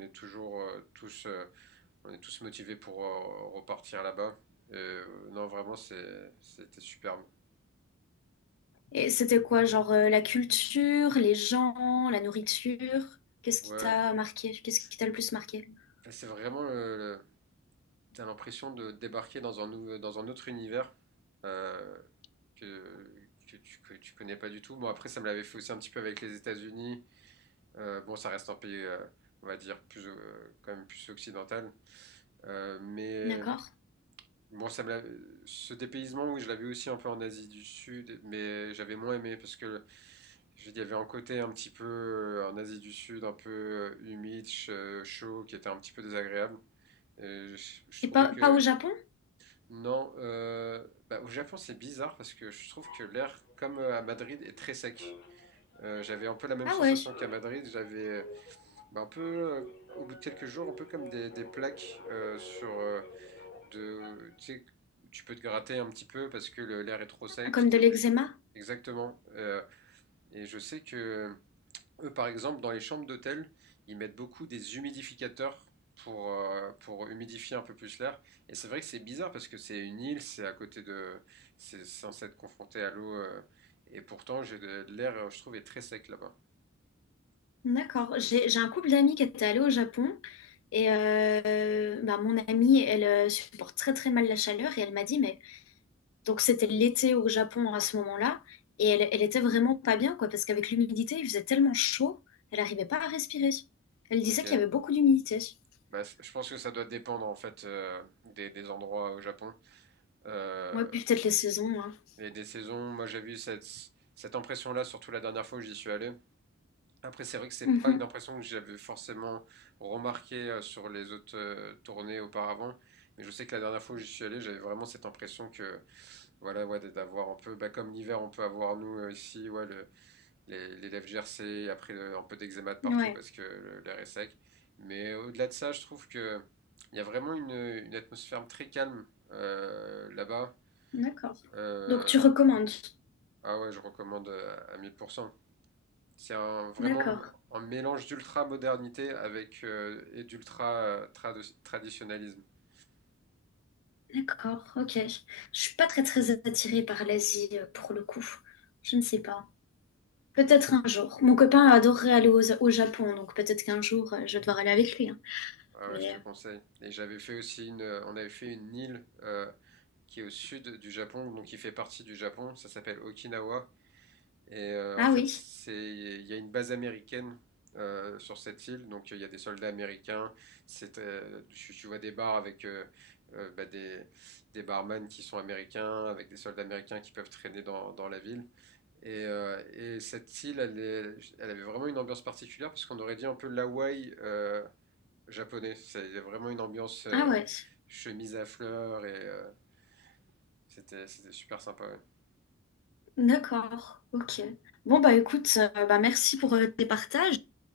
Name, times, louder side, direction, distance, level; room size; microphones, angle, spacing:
voice 1, 0.0-4.4 4.7-7.3 13.6-14.0 16.0-17.2 18.1-20.9 21.4-22.1 22.6-27.5 27.7-29.1 29.4-33.5 34.5-46.6 47.2-48.6 49.4-58.6 58.9-63.5 63.7-64.6 65.1-68.0 68.6-70.0 70.3-71.4 72.0-75.6 76.0-86.3 104.3-104.6 105.9-109.9 110.2-110.9 112.2-113.9 114.2-116.2 117.0-134.3 134.8-136.4 136.9-140.5 141.5-142.2 143.4-145.3 146.2-152.4 152.8-152.9 165.7-169.8 170.1-173.7 173.9-174.2 174.5-177.4 177.7-188.8 189.0-194.7 195.3-197.4 197.9-199.5 200.0-200.1 200.7-202.0, right 5 dB, 50° right, 0.4 m, -39 dB
voice 2, 8.9-13.1 13.4-15.8 33.2-33.6 48.0-49.0 56.7-57.0 67.4-68.4 87.6-90.4 90.7-95.6 96.3-98.4 98.8-102.2 102.5-103.6 104.1-105.5 110.7-112.0 117.7-118.0 132.8-133.2 140.9-141.3 141.9-142.8 146.8-147.2 154.1-158.4 158.8-159.5 160.4-165.5 165.9-166.2 175.0-175.4 197.1-197.6 203.2-204.6 204.9-207.4, left 7 dB, 85° left, 0.3 m, -26 dB
sound 1, 52.8-54.6 54.9-64.4, left 1 dB, 50° left, 0.8 m, -49 dB
4.2 x 2.0 x 4.2 m
head